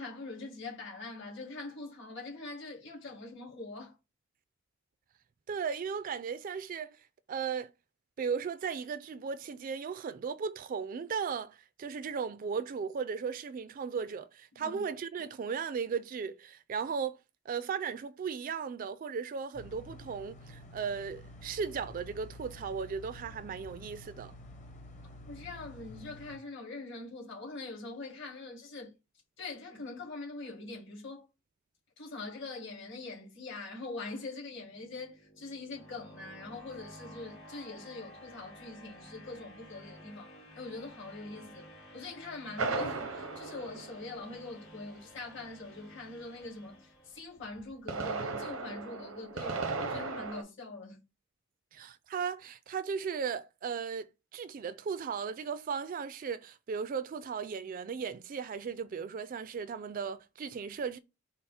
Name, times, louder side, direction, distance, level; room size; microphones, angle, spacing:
voice 1, 0.0-3.9 14.6-14.8 25.3-28.9 29.4-31.3 32.0-51.0, left 3 dB, 60° left, 2.2 m, -43 dB
voice 2, 5.5-7.0 7.3-7.7 8.2-17.2 17.5-24.3 51.7-61.0, right 6 dB, 45° right, 0.3 m, -36 dB
sound 1, 19.5-26.4, left 1 dB, 35° left, 0.9 m, -50 dB
sound 2, 34.6-47.6, equal, 85° left, 1.5 m, -53 dB
sound 3, 42.6-44.7 47.6-50.4, right 4 dB, 85° right, 0.7 m, -36 dB
5.4 x 2.0 x 4.2 m
head